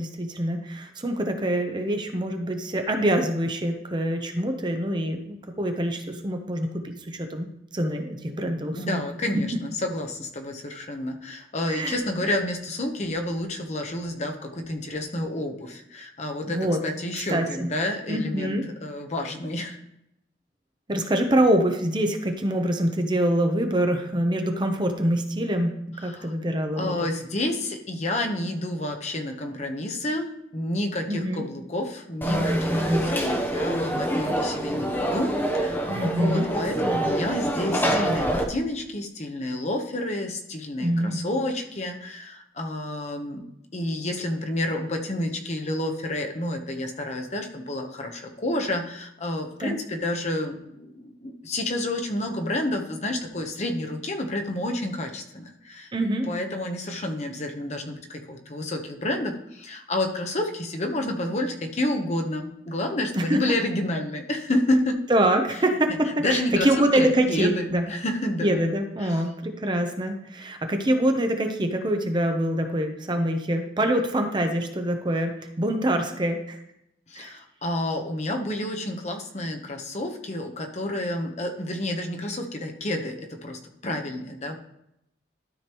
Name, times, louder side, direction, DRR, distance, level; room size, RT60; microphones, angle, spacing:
voice 1, 0.0-7.5 7.7-9.0 11.7-12.0 16.5-16.8 17.3-17.7 18.1-18.6 20.9-25.7 26.0-27.1 31.1-31.4 35.9-36.5 40.8-41.2 49.6-49.8 55.9-56.3 63.2-63.4 65.1-67.8 68.4-75.3 75.6-76.6 77.2-77.4, right 1 dB, 25° right, 5 dB, 0.7 m, -25 dB
voice 2, 8.7-19.8 26.0-26.3 26.8-43.4 43.7-55.9 56.3-65.0 66.2-68.6 69.0-69.2 77.1-84.6, left 1 dB, 40° left, 4 dB, 0.9 m, -29 dB
Conversation / Crowd, 32.2-38.4, right 1 dB, 10° left, 0.8 m, -25 dB
12.5 x 5.0 x 3.0 m, 0.80 s
head